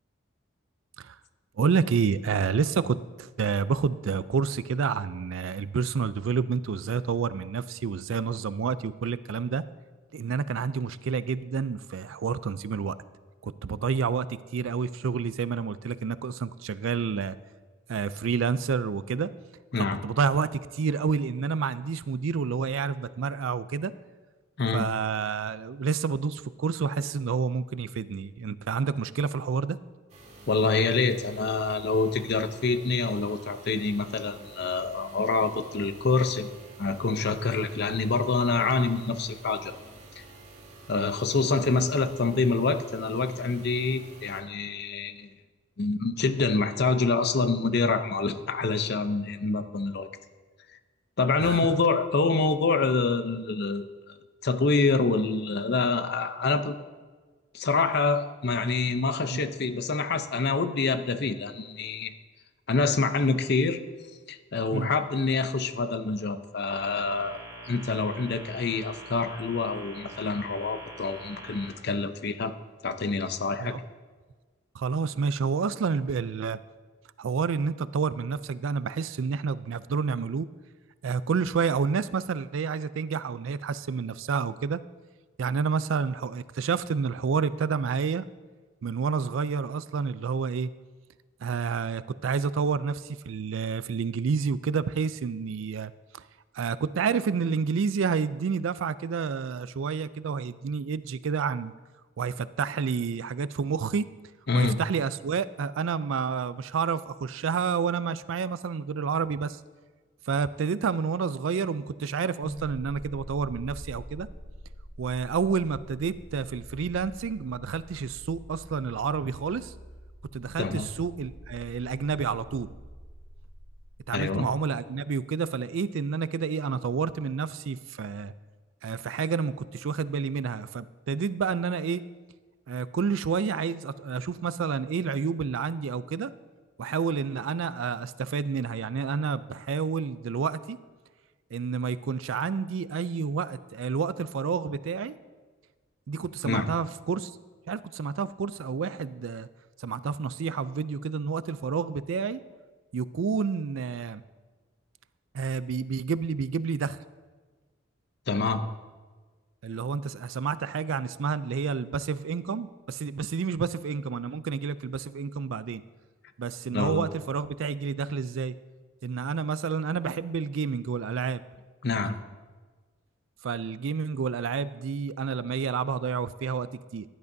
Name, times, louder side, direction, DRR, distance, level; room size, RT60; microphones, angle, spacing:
voice 1, 1.6-9.6 10.1-13.0 13.4-17.4 17.9-19.3 19.8-23.9 24.7-29.8 51.4-51.6 59.3-59.4 64.7-64.9 73.6-73.8 74.7-76.6 77.2-80.5 81.0-84.8 85.4-88.2 88.8-90.7 91.4-96.2 96.5-101.7 102.2-104.1 104.5-109.6 110.3-114.3 115.0-119.7 120.3-122.7 124.1-128.3 128.8-132.0 132.7-136.3 136.8-140.8 141.5-145.1 146.1-147.3 147.7-149.5 149.8-152.4 152.9-154.2 155.3-157.0 159.6-165.8 166.4-168.5 169.0-171.4 172.0-172.1 173.4-177.0, right 6 dB, 80° right, 16 dB, 0.4 m, -29 dB
sound 1, 30.1-44.4, right 2 dB, 35° right, 1.8 m, -49 dB
voice 2, 30.5-36.5 36.8-39.7 40.9-45.3 45.8-50.1 51.2-54.1 54.4-56.8 57.5-62.1 62.7-63.8 64.3-67.4 67.7-72.5 72.8-73.8 104.5-104.8 120.6-120.9 124.1-124.5 146.4-146.7 158.3-158.6 166.7-167.1 171.8-172.1, left 4 dB, 55° left, 10 dB, 0.6 m, -26 dB
sound 2, 66.7-71.7, right 2 dB, 20° right, 2.7 m, -44 dB
sound 3, 112.4-124.5, equal, 75° left, 3.1 m, -45 dB
15.5 x 11.0 x 2.7 m, 1.4 s
head